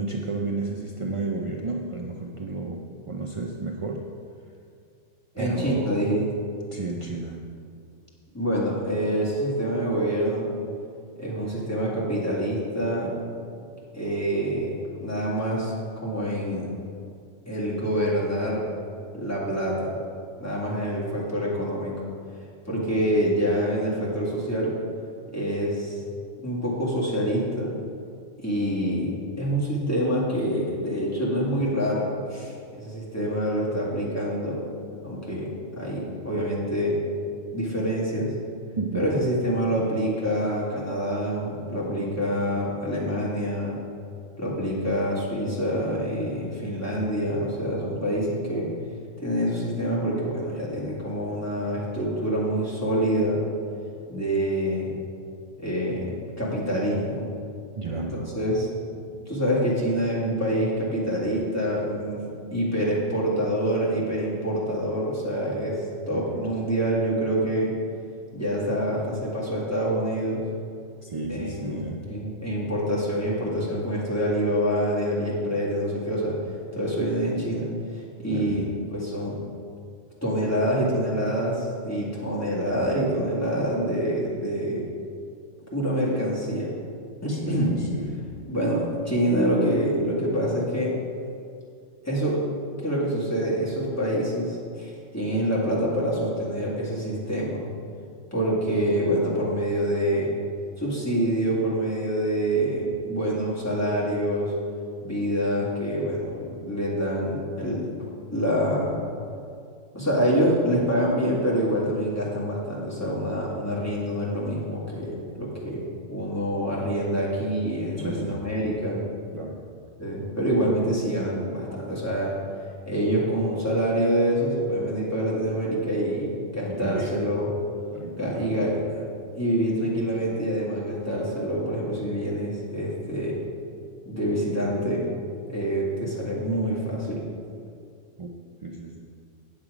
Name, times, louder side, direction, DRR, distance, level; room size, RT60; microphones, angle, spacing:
voice 1, 0.0-2.8 3.1-4.0 5.4-5.9 6.7-7.4 38.8-39.1 57.8-58.1 66.1-66.4 71.0-72.0 78.3-78.6 87.3-88.2 118.0-118.4 119.3-119.6 126.7-127.1 127.9-128.7 138.2-138.3 138.6-139.0, right 3 dB, 45° right, 0 dB, 0.4 m, -32 dB
voice 2, 5.3-6.2 8.3-10.5 11.2-13.2 13.9-16.7 17.5-18.7 19.1-20.0 20.4-21.9 22.6-24.7 25.3-26.2 26.4-27.7 28.4-34.6 35.0-37.0 37.5-38.3 38.9-43.8 44.4-48.7 49.2-53.4 54.1-55.0 55.6-57.2 57.9-58.7 59.3-62.2 62.5-67.7 68.3-70.4 71.3-71.7 72.0-76.4 76.7-79.4 80.2-84.8 85.7-86.7 87.2-87.8 88.4-90.9 92.0-92.4 92.8-97.6 98.3-100.3 100.8-104.5 105.0-107.9 108.3-109.0 109.9-119.0 120.0-122.4 122.9-127.5 128.1-128.8 129.4-133.4 134.1-135.1 135.5-137.2, equal, 10° left, -7 dB, 2.2 m, -26 dB
8.8 x 7.3 x 5.0 m, 2.3 s
omnidirectional pair, 1.3 m